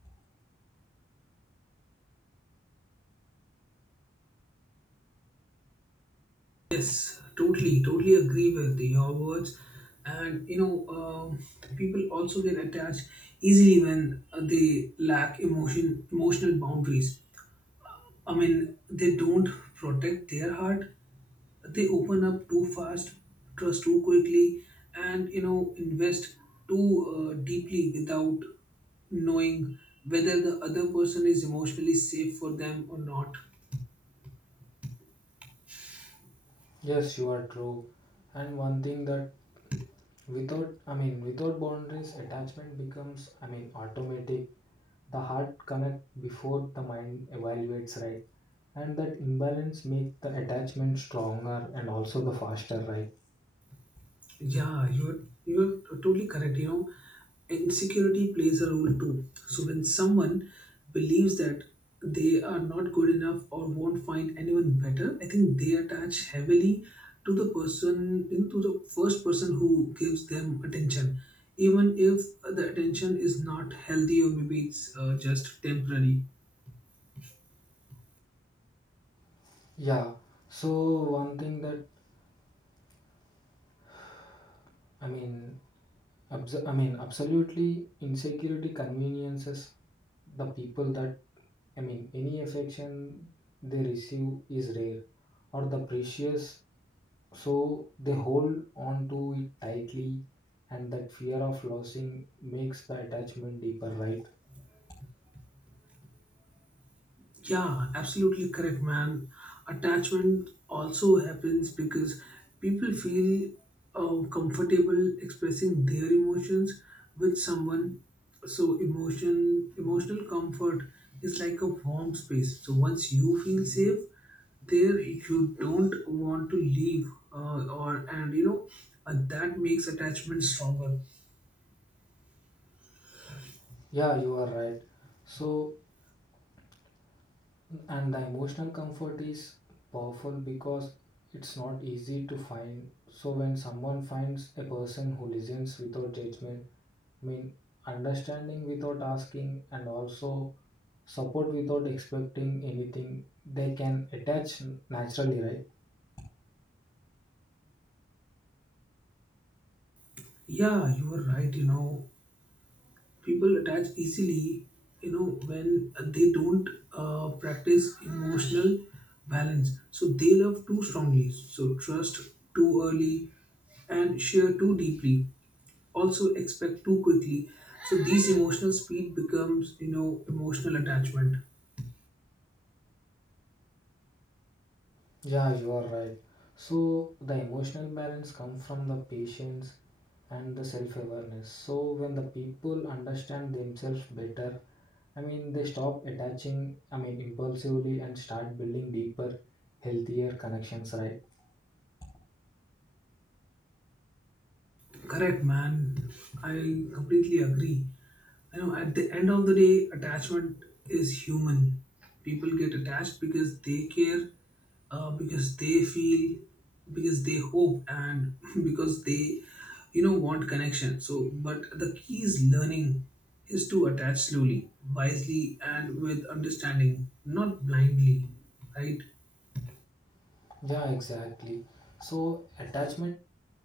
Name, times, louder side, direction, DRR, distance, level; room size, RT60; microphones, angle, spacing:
voice 1, 6.7-11.4 11.7-17.1 17.8-18.0 18.3-20.9 21.6-23.1 23.5-24.6 24.9-26.3 26.7-28.5 29.1-29.7 30.0-33.4 35.7-36.1 39.7-39.8 54.4-55.2 55.5-57.2 57.5-60.6 60.9-61.6 62.0-71.2 71.6-76.2 107.4-113.5 113.9-118.0 118.4-120.8 121.2-124.0 124.6-131.0 133.1-133.5 160.5-162.0 163.2-164.6 165.0-168.8 169.3-172.3 172.5-173.2 173.7-175.2 175.9-181.4 204.9-207.9 208.5-210.5 210.8-211.8 212.2-214.3 214.9-216.4 216.9-223.0 223.5-228.3 228.7-229.0, right 1 dB, 5° right, 1 dB, 3.2 m, -28 dB
voice 2, 36.8-37.8 38.3-39.2 40.3-44.4 45.1-48.2 48.7-53.0 79.5-80.1 80.5-81.8 83.8-84.6 85.0-85.5 86.3-89.7 90.3-91.1 91.8-93.3 93.6-95.0 95.5-96.5 97.3-100.2 100.7-104.2 133.9-134.7 135.3-135.7 137.7-139.5 139.9-140.9 141.3-146.6 147.2-147.5 147.8-150.5 151.1-153.2 153.4-155.6 185.2-186.1 186.4-189.7 190.3-194.6 195.2-199.3 199.8-201.1 230.6-233.1, equal, 15° left, -5 dB, 4.4 m, -33 dB
15.0 x 10.5 x 2.5 m, 0.25 s
head